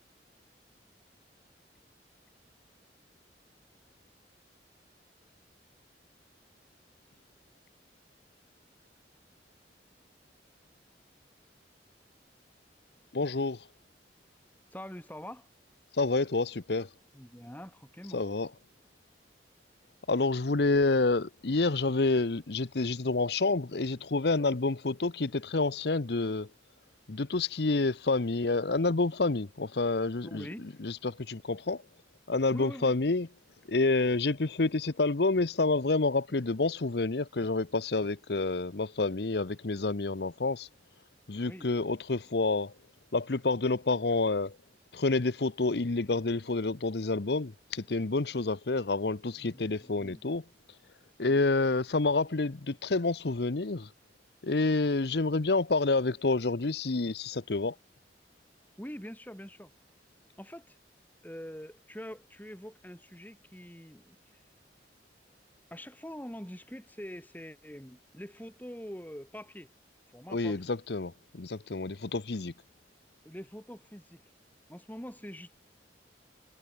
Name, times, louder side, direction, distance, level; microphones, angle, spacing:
voice 1, 13.1-13.7 15.9-16.9 18.1-18.5 20.1-26.5 27.1-30.5 30.8-31.8 32.3-33.3 33.7-40.7 41.3-42.7 43.1-44.6 44.9-50.4 51.2-53.9 54.4-57.8 70.3-72.5, left 3 dB, 65° left, 0.9 m, -28 dB
voice 2, 14.7-15.5 17.1-18.2 30.2-30.7 32.5-33.0 41.4-41.7 49.4-50.3 58.8-59.7 60.4-60.8 61.2-64.2 65.7-69.7 70.1-70.6 73.2-74.2 74.7-75.6, equal, 10° left, 6.6 m, -44 dB
head